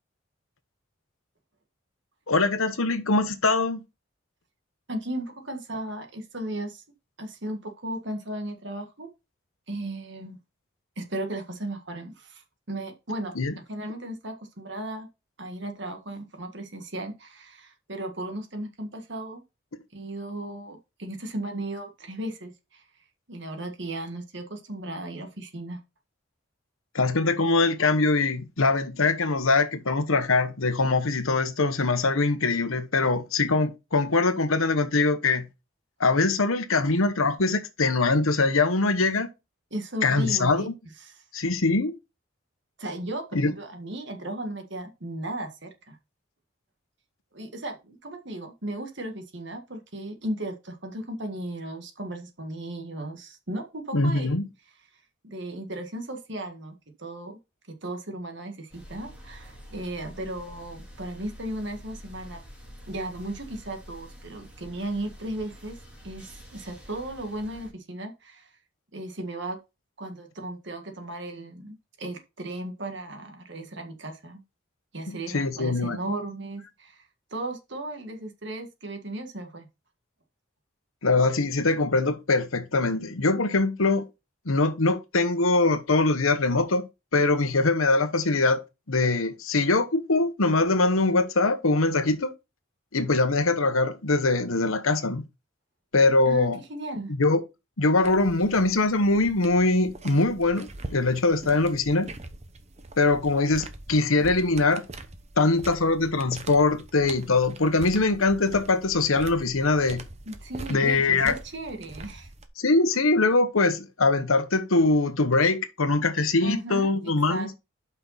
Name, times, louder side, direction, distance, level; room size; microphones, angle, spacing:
voice 1, 2.3-3.8 13.4-13.5 26.9-35.5 36.0-39.3 40.0-40.7 41.3-42.0 43.3-43.5 53.9-54.5 75.3-76.0 81.0-84.0 84.4-86.8 87.1-88.6 88.9-92.3 92.9-95.2 95.9-96.6 97.1-97.4 97.8-102.1 103.0-104.8 105.4-110.1 110.7-111.4 112.6-117.5, left 3 dB, 85° left, 1.1 m, -23 dB
voice 2, 4.9-6.8 7.2-9.1 9.7-10.4 11.0-13.3 13.7-15.1 15.4-19.4 19.9-22.9 23.3-25.8 39.7-40.7 41.0-41.2 42.8-46.0 47.3-54.4 55.2-57.4 57.7-62.4 62.9-65.8 66.0-68.5 68.9-69.6 70.0-74.4 74.9-79.7 96.3-97.1 110.3-112.3 116.4-117.0 117.3-117.5, right 1 dB, 60° right, 1.8 m, -36 dB
sound 1, 58.7-67.7, equal, 5° right, 3.1 m, -47 dB
sound 2, 98.0-112.5, right 2 dB, 30° right, 0.9 m, -43 dB
8.2 x 5.8 x 4.0 m
head